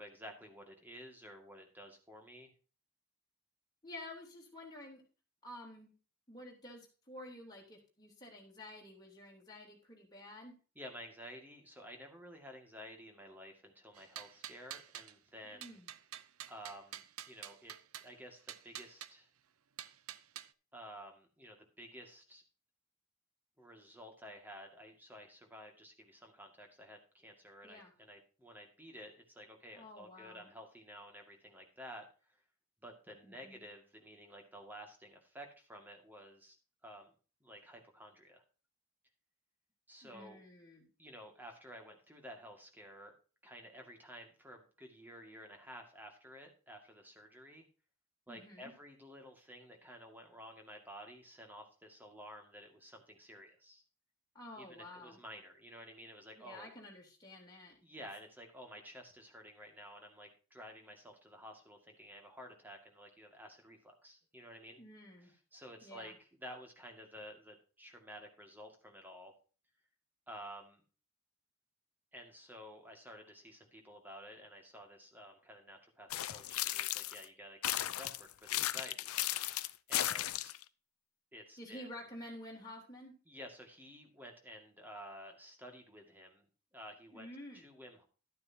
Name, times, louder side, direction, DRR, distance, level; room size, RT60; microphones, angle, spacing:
voice 1, 0.0-2.5 10.8-15.8 16.5-17.7 18.0-19.3 20.7-22.4 23.6-32.4 32.8-36.6 36.8-37.1 37.4-38.4 39.9-40.4 41.0-43.1 43.4-47.7 48.3-53.8 54.6-56.7 57.8-64.8 65.5-69.3 70.3-70.8 72.1-79.1 79.9-80.6 81.3-81.9 83.3-86.4 86.7-87.3 87.5-88.0, equal, 10° right, 3 dB, 2.0 m, -52 dB
voice 2, 3.8-5.0 5.4-5.9 6.3-10.5 15.4-15.9 27.6-27.9 29.7-30.5 33.2-33.6 40.0-40.9 48.3-48.7 54.3-55.2 56.4-58.1 64.8-65.3 65.8-66.1 81.6-83.1 87.1-87.7, left 1 dB, 20° left, -2 dB, 3.4 m, -51 dB
sound 1, 13.9-15.1 15.6-18.1 18.5-19.1 19.8-20.5, right 11 dB, 85° right, 0.6 m, -48 dB
sound 2, 76.1-77.3 77.6-80.6, left 14 dB, 90° left, 0.5 m, -35 dB
12.0 x 9.5 x 2.8 m, 0.36 s
head